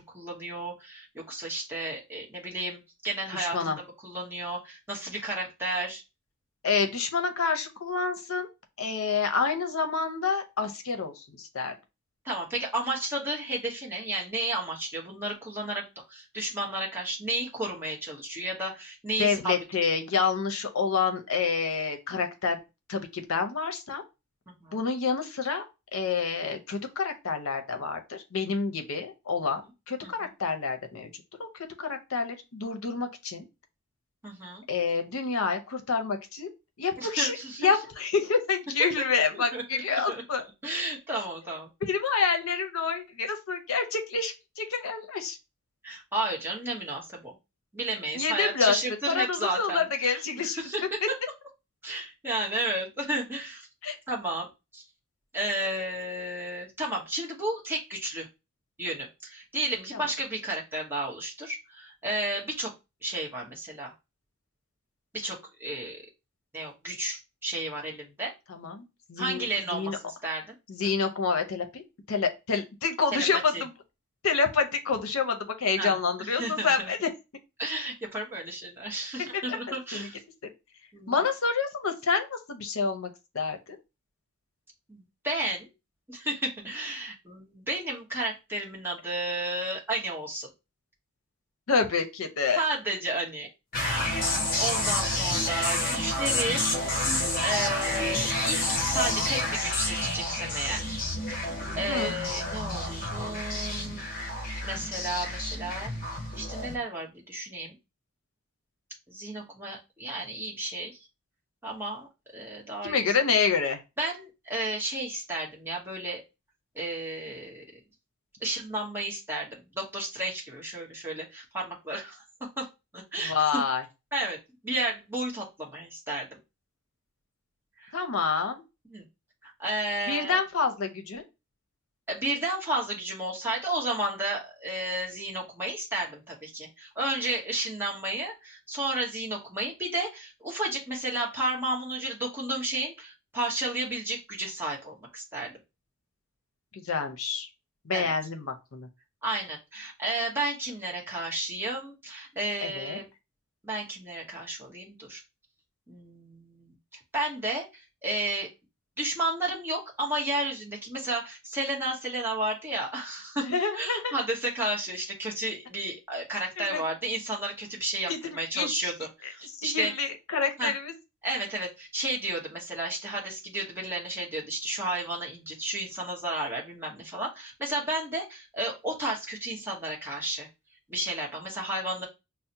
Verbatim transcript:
kullanıyor yoksa işte e, ne bileyim genel hayatında Düşmana. mı kullanıyor? Nasıl bir karakter? Eee, düşmana karşı kullansın. Eee, aynı zamanda asker olsun isterdim. Tamam. Peki amaçladığı hedefi ne? Yani neyi amaçlıyor? Bunları kullanarak da düşmanlara karşı neyi korumaya çalışıyor ya da neyi sabit? Devleti, yanlış olan eee, karakter tabii ki ben varsam, Hı hı. bunun yanı sıra eee, kötü karakterler de vardır. Benim gibi olan kötü Hı hı. karakterler de mevcuttur. O kötü karakterleri durdurmak için, Hı hı. eee, dünyayı kurtarmak için yapılır. Yap Gülme, bak gülüyorsun. Tamam, tamam. Benim hayallerimle oynuyorsun. Gerçekleşmeyecek hayaller. Hayır canım, ne münasebe o. Bilemeyiz. Niye ne Hayat münasebet? şaşırtır hep Paran olursa onlar zaten. da gerçekleşir. Yani evet. Tamam. Ee, tamam. Şimdi bu tek güçlü yönü. Diyelim ki Tamam. başka bir karakter daha oluştur. Ee, birçok şey var mesela. Birçok e, ne o güç şeyi var elinde. Tamam. Zihin, Hangilerinin zihin, olmasını isterdin? zihin okuma ve terapi. Tele, tel, di- Telepati. konuşamadım. Telepati konuşamadım. Bak Ha. heyecanlandırıyorsun sen beni. Yaparım öyle şeyler. Seni git istedim. Bana soruyorsun da sen nasıl bir şey olmak isterdin? Ben benim karakterimin adı Ani olsun. Tabii ki de. Sadece Ani. Ondan sonra güçleri eee ilk sadece tek bir güç seçeceksem eğer. Eee ne olsun? Mesela mesela işte neler var bir düşüneyim. Zihin okuma yani iyi bir şey ama eee, daha Kime göre, neye göre? Ben eee, şey isterdim ya böyle eee, ışınlanmayı isterdim. Doctor Strange gibi şöyle şöyle parmakları. Vay. Evet, bir yer boyut atlamayı isterdim. Tamam. Hı. Eee, Birden fazla gücün. birden fazla gücüm olsaydı o zaman da eee, zihin okumayı isterdim tabii ki. Önce ışınlanmayı, sonra zihin okumayı, bir de ufacık mesela parmağımın ucuyla dokunduğum şeyin parçalayabilecek güce sahip olmak isterdim. Güzelmiş. Evet. Beğendim bak bunu. Aynen. Ee, ben kimlere karşıyım? Ee, Evet. Ben kimlere karşı olayım? Dur. Hmm, Ben de e, düşmanlarım yok ama yeryüzündeki mesela Selena Selena vardı ya. Hades'e karşı işte kötü bir e, karakter Evet. vardı. İnsanlara kötü bir şey yaptırmaya Bizim ilk çalışıyordu. İşte sihirli heh, karakterimiz. evet evet şey diyordu mesela işte Hades gidiyordu birilerine şey diyordu işte şu hayvana incit, şu insana zarar ver bilmem ne falan. Mesela ben de e, o tarz kötü insanlara karşı bir şeyler bak. Mesela hayvanları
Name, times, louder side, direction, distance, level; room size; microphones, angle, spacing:
voice 1, 0.0-6.0 12.2-19.5 24.5-24.8 30.0-30.3 34.2-34.6 37.0-37.7 39.3-40.2 40.6-41.7 45.8-47.3 47.7-51.2 51.8-53.7 54.1-54.5 54.7-54.8 55.3-58.3 58.8-62.7 63.0-63.9 65.1-66.0 66.5-68.3 69.2-70.4 70.8-70.9 73.1-73.2 73.5-73.6 75.8-76.9 77.6-80.2 80.9-81.1 84.9-85.7 86.1-90.5 92.6-93.5 93.7-96.6 97.4-101.0 101.4-104.0 104.6-105.9 106.4-107.7 109.1-110.9 111.6-113.0 114.0-116.2 116.7-117.6 118.4-122.7 122.9-123.6 124.1-124.4 124.6-126.4 127.8-128.0 128.9-129.0 129.4-130.4 132.1-145.5 147.9-148.1 149.2-153.1 153.6-155.2 155.9-156.7 157.1-158.5 159.0-169.9 170.6-170.7 171.2-180.5 180.9-182.1, right 1 dB, 10° right, 1.0 m, -32 dB
voice 2, 3.3-3.8 6.6-8.5 8.8-11.7 19.2-22.6 22.9-24.0 24.7-25.6 25.9-29.6 29.9-31.1 31.4-31.5 31.8-33.4 34.7-36.5 36.8-40.4 41.8-45.4 48.1-48.8 49.1-50.6 51.0-51.1 53.8-54.0 59.9-60.0 68.5-70.0 70.7-71.8 72.1-73.7 74.2-77.1 79.3-79.4 79.9-80.1 80.4-80.5 81.1-83.1 83.3-83.6 91.7-92.6 101.9-102.2 112.8-113.8 123.2-123.8 127.9-128.6 130.0-131.2 146.7-147.5 147.8-148.9 152.6-153.0 163.4-164.1 166.6-166.8 168.1-168.9 169.2-170.9, left 5 dB, 70° left, 0.6 m, -28 dB
sound 1, 93.7-106.8, left 1 dB, 40° left, 0.8 m, -29 dB
5.5 x 2.1 x 2.7 m
head